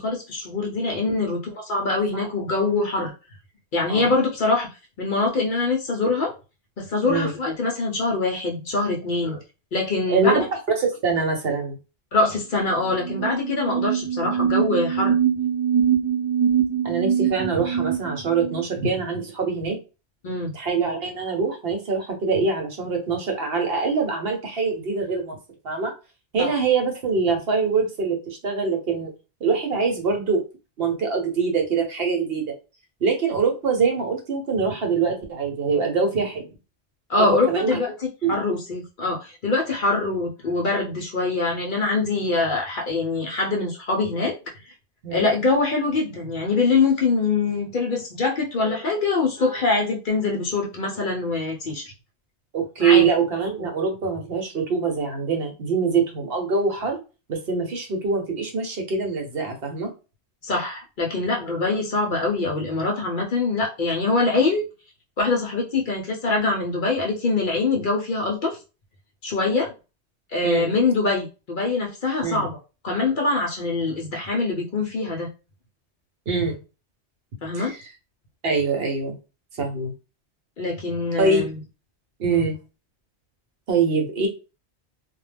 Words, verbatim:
خالص في الشهور دي، لإن الرطوبة صعبة أوي هناك والجو حَر. يعني هي آه. برضه بصراحة من المناطق إن أنا نِفْسي أزورها، بس أزورها في إمم. وقت مثلًا شهر واحد، شهر اتنين، لكن بعد نروحها في كده راس السنة مثلًا. رأس السنة آه، لكن بعد كده ما أقدرش بصراحة، الجو حَر. أنا نِفْسي فعلًا أروحها مثلًا على شهر اتناشر كده، أنا عندي صحابي هناك إمم. اتحايلوا عليّا إن أنا أروح، فنِفْسي أروحها كده إيه، على شهر اتناشر على الأقل أبقى عملت حاجة جديدة غير مصر، فاهمة؟ هنا صح. هي بس الfireworks اللي بتشتغل، لكن الواحد عايز برضه منطقة جديدة كده بحاجة جديدة. لكن أوروبا زي ما قُلتِ ممكن نروحها دلوقتي عادي، هيبقى الجو فيها حلو. آه، الجو أوروبا كمان ما دلوقتي حَر وصيف آه، دلوقتي حَر وت وبرد شوية، لإن أنا عندي ح يعني حد من صحابي هناك، لأ إمم. الجو حلو جدًا، يعني بالليل ممكن تلبس جاكيت والّا حاجة، والصبح عادي بتنزل بشورت مثلًا وتيشيرت أوكي، عادي. لأ وكمان أوروبا ما فيهاش رطوبة زي عندنا، دي ميزتهم، آه الجو حَر بس ما فيش رطوبة، ما تبقيش ماشية كده ملزقة، فاهمة؟ صح، لكن لأ إمم. دبي صعبة أوي أو الإمارات عامةً لأ، يعني هو العين واحدة صاحبتي كانت لسه راجعة من دبي قالت لي إن العين الجو فيها ألطف شوية آآ إمم. من دبي، دبي نفسها إمم. صعبة، وكمان طبعًا عشان الازدحام اللي بيكون فيها ده، إمم. فاهمة؟ أيوه، أيوه، فاهمة. لكن طيب إمم. طيب إيه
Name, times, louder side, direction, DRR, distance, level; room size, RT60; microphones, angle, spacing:
voice 1, 0.0-3.1 3.7-4.7 5.0-6.3 6.8-9.4 9.7-10.5 12.1-15.1 20.2-20.6 26.4-26.5 37.1-44.4 45.1-51.9 52.8-53.1 60.4-64.6 65.2-68.6 69.2-69.7 70.3-72.5 72.8-75.3 77.4-77.7 80.6-81.6 82.3-82.5, left 3 dB, 55° left, -1 dB, 0.7 m, -24 dB
voice 2, 10.7-11.8 16.8-19.8 20.5-25.4 25.6-25.9 26.3-29.1 29.4-30.4 30.8-32.5 33.0-36.5 37.2-37.8 38.2-38.4 45.0-45.3 52.5-57.0 57.3-59.9 70.4-70.7 72.2-72.5 76.3-76.6 77.6-77.8 78.4-79.2 79.6-79.9 81.2-81.4 82.2-82.6 83.7-84.3, right 5 dB, 60° right, 2 dB, 0.9 m, -24 dB
sound 1, 12.6-12.7 12.9-18.7, right 8 dB, 25° right, 0.4 m, -23 dB
2.2 x 2.1 x 3.3 m, 0.31 s
omnidirectional pair, 1.2 m